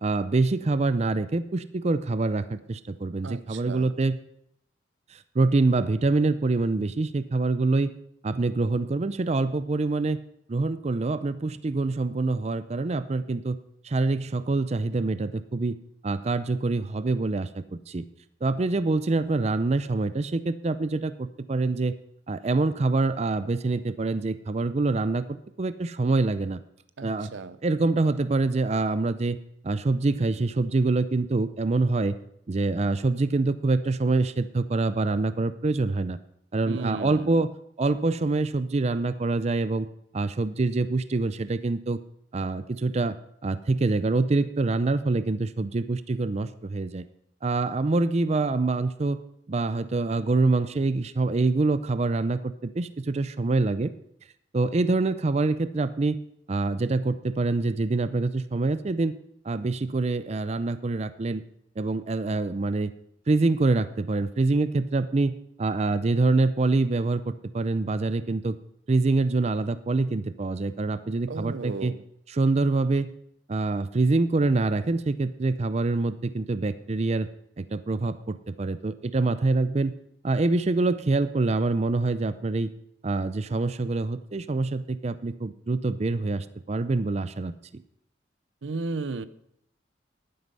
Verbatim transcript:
আ বেশি খাবার না রেখে পুষ্টিকর খাবার রাখার চেষ্টা করবেন। যে আচ্ছা। খাবারগুলোতে প্রোটিন বা ভিটামিনের পরিমাণ বেশি, সে খাবারগুলোই আপনি গ্রহণ করবেন। সেটা অল্প পরিমাণে গ্রহণ করলেও আপনার পুষ্টিগুণ সম্পন্ন হওয়ার কারণে আপনার কিন্তু শারীরিক সকল চাহিদা মেটাতে খুবই আ কার্যকরী হবে বলে আশা করছি। তো আপনি যে বলছিলেন আপনার রান্নার সময়টা, সেক্ষেত্রে আপনি যেটা করতে পারেন যে আ এমন খাবার আ বেছে নিতে পারেন যে খাবারগুলো রান্না করতে খুব একটা সময় লাগে না। আ আচ্ছা। এরকমটা হতে পারে যে আ আমরা যে আ সবজি খাই, সেই সবজিগুলো কিন্তু এমন হয় যে আ সবজি কিন্তু খুব একটা সময় সেদ্ধ করা বা রান্না করার প্রয়োজন হয় না। কারণ আ অল্প, হুম। অল্প সময়ে সবজি রান্না করা যায় এবং আ সবজির যে পুষ্টিগুণ সেটা কিন্তু আ কিছুটা আ থেকে যায়। কারণ অতিরিক্ত রান্নার ফলে কিন্তু সবজির পুষ্টিগুণ নষ্ট হয়ে যায়। আ আ মুরগি বা মাংস বা হয়তো আ গরুর মাংস এই স এইগুলো খাবার রান্না করতে বেশ কিছুটা সময় লাগে। তো এই ধরনের খাবারের ক্ষেত্রে আপনি আ যেটা করতে পারেন যে, যেদিন আপনার কাছে সময় আছে এদিন আ বেশি করে অ্যা রান্না করে রাখলেন এবং অ্যা অ্যা মানে ফ্রিজিং করে রাখতে পারেন। ফ্রিজিং এর ক্ষেত্রে আপনি আ আ যে ধরনের পলি ব্যবহার করতে পারেন, বাজারে কিন্তু ফ্রিজিং এর জন্য আলাদা পলি কিনতে পাওয়া যায়। কারণ আপনি যদি খাবারটাকে ও! সুন্দরভাবে আ ফ্রিজিং করে না রাখেন, সেক্ষেত্রে খাবারের মধ্যে কিন্তু ব্যাকটেরিয়ার একটা প্রভাব পড়তে পারে। তো এটা মাথায় রাখবেন। আ এই বিষয়গুলো খেয়াল করলে আমার মনে হয় যে আপনার এই আ যে সমস্যাগুলো হচ্ছে, এই সমস্যা থেকে আপনি খুব দ্রুত বের হয়ে আসতে পারবেন বলে আশা রাখছি। হুম।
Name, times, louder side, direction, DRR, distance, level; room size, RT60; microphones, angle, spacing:
voice 1, 0.0-4.2 5.1-7.9 8.2-10.2 10.5-13.6 13.8-15.8 16.0-18.0 18.4-22.0 22.3-26.6 27.0-27.3 27.6-29.4 29.6-32.1 32.5-36.2 36.5-39.9 40.1-42.0 42.3-43.2 43.4-47.1 47.4-49.2 49.5-53.9 54.5-56.2 56.5-59.1 59.4-61.4 61.8-62.9 63.3-68.5 68.9-71.9 72.3-73.1 73.5-77.3 77.6-79.9 80.2-82.7 83.0-87.8, right 3 dB, 35° right, 13 dB, 0.5 m, -25 dB
voice 2, 3.2-3.9 27.0-27.6 36.7-37.4 71.3-72.0 88.6-89.2, right 3 dB, 90° right, 14 dB, 0.6 m, -34 dB
11.5 x 9.5 x 5.5 m, 0.74 s
head